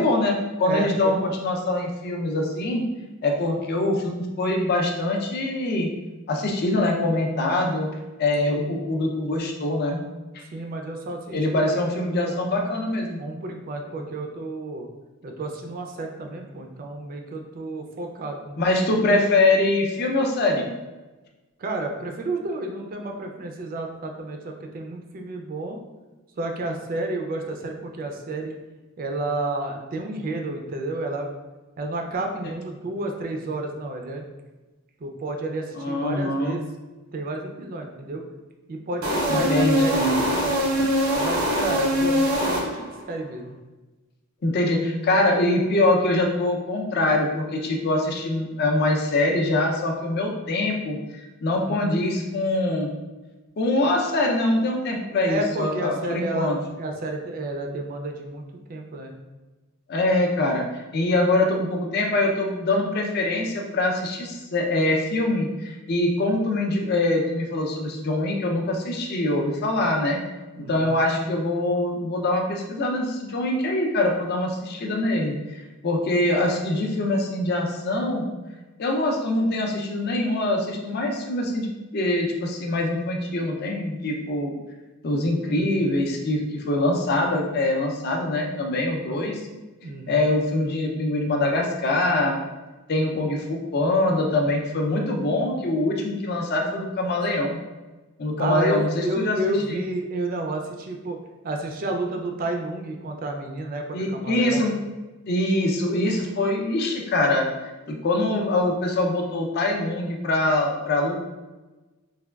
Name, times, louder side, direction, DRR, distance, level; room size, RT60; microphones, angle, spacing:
voice 1, 0.0-2.8 3.2-5.9 6.3-7.9 8.2-10.0 10.3-10.4 11.3-13.2 18.6-20.7 32.4-32.5 35.8-36.6 39.3-40.2 44.4-51.0 51.4-52.9 53.6-56.6 59.9-60.6 60.9-70.2 70.7-75.3 75.8-78.2 78.8-84.6 85.0-89.4 90.1-92.4 92.9-97.6 98.2-99.4 99.7-99.8 103.9-104.7 105.3-107.5 107.9-111.2, left 2 dB, 50° left, 1 dB, 0.4 m, -23 dB
voice 2, 0.6-1.3 3.4-3.5 10.5-12.4 13.2-14.9 15.2-18.6 21.6-25.8 26.4-28.6 29.0-31.3 31.8-34.3 35.0-36.6 37.1-38.2 38.7-40.6 41.2-43.6 51.7-52.0 55.3-56.5 56.8-58.4 58.7-59.1 70.6-71.0 85.4-85.7 89.5-90.3 98.4-101.2 101.4-104.6, right 2 dB, 40° right, 3 dB, 0.3 m, -31 dB
sound 1, 39.0-43.1, equal, 90° right, 0.6 m, -23 dB
3.3 x 2.2 x 2.3 m, 1.2 s
head